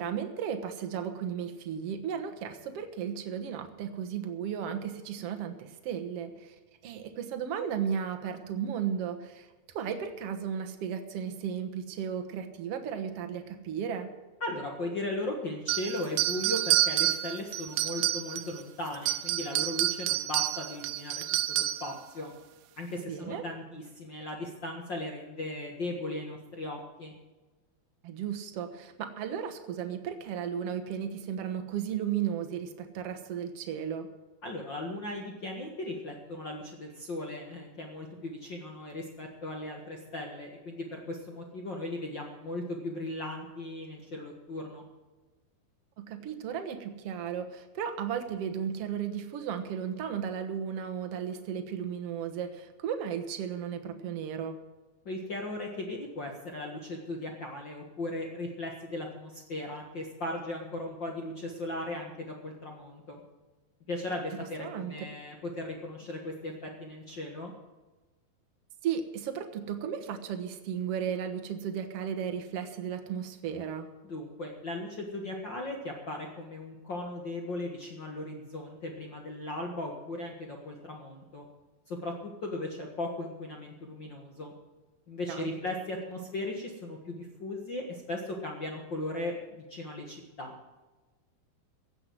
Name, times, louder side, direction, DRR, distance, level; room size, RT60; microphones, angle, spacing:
voice 1, 0.0-6.5 6.8-9.5 9.7-14.1 23.0-23.4 28.0-34.1 46.0-54.6 64.6-64.9 68.8-73.9 85.3-85.6, right 8 dB, 70° right, 5 dB, 1.4 m, -35 dB
voice 2, 14.4-22.3 22.8-27.1 34.4-44.8 55.0-63.2 63.9-67.5 74.0-81.5 81.9-84.5 85.1-90.5, left 1 dB, 50° left, 1 dB, 1.3 m, -37 dB
sound 1, 15.7-18.6 18.9-21.9, right 14 dB, 90° right, 2.6 m, -28 dB
16.0 x 8.0 x 7.7 m, 1.2 s
omnidirectional pair, 4.5 m